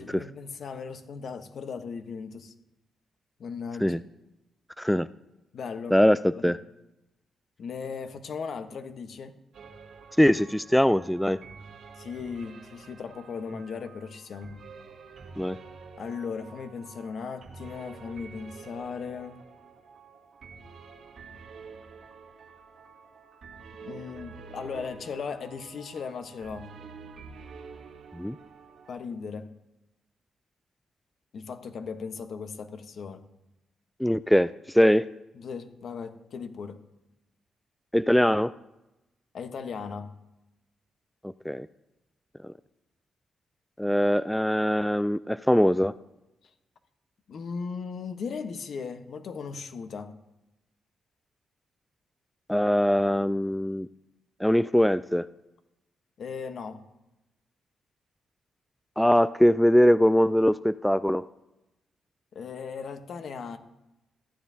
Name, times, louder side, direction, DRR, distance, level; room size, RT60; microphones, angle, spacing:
voice 1, 0.0-2.5 3.4-3.9 5.5-6.6 7.6-9.4 12.0-14.6 16.0-19.4 23.8-26.7 28.9-29.5 31.3-33.2 35.3-36.8 39.3-40.2 47.3-50.2 56.2-56.8 62.3-63.6, left 5 dB, 65° left, 8 dB, 1.0 m, -37 dB
voice 2, 4.8-5.1 5.9-6.2 6.4-6.6 10.2-11.4 15.4-15.6 28.2-28.4 34.0-35.1 37.9-38.5 41.5-41.7 43.8-45.9 52.5-53.9 54.4-55.3 59.0-61.2, equal, 5° left, 15 dB, 0.3 m, -22 dB
sound 1, 9.5-29.0, right 5 dB, 65° right, 1.8 m, -48 dB
14.5 x 9.9 x 2.7 m, 0.96 s
supercardioid pair, 50°, 0 cm